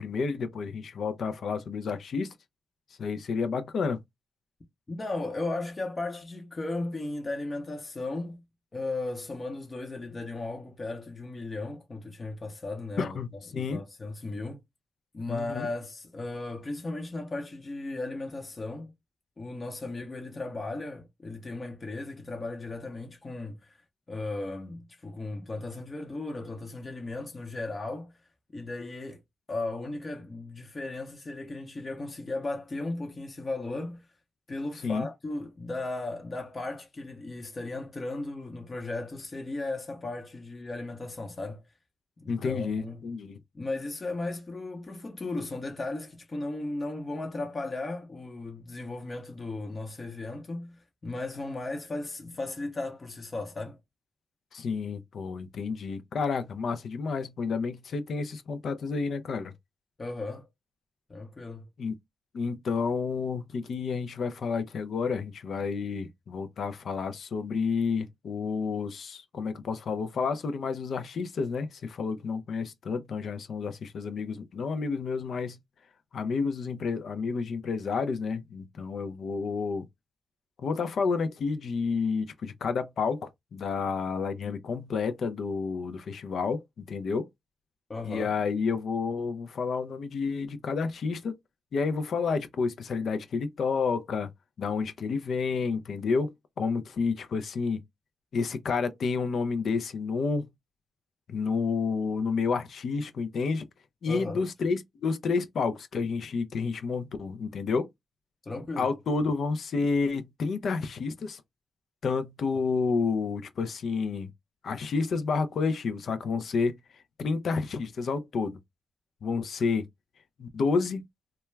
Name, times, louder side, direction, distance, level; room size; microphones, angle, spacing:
voice 1, 0.0-2.3 3.0-4.0 13.0-13.8 15.3-15.7 34.8-35.1 42.3-43.4 54.5-59.5 61.8-62.0 62.3-75.6 76.1-79.9 80.6-87.3 88.0-91.3 91.7-94.3 94.6-97.8 98.3-100.5 101.3-103.7 104.0-107.9 108.8-111.4 112.0-114.3 114.6-116.8 117.2-118.6 119.2-119.9 120.4-121.0, left 5 dB, 65° left, 0.4 m, -30 dB
voice 2, 4.9-8.4 8.7-13.2 13.5-14.6 15.1-18.9 19.4-23.8 24.1-28.1 28.5-29.2 29.5-34.1 34.5-41.6 42.2-43.0 43.5-53.8 60.0-60.5 61.1-61.7 87.9-88.3 104.1-104.5 108.4-108.9, left 2 dB, 35° left, 0.7 m, -36 dB
2.2 x 2.1 x 3.1 m
supercardioid pair, 55°, 0 cm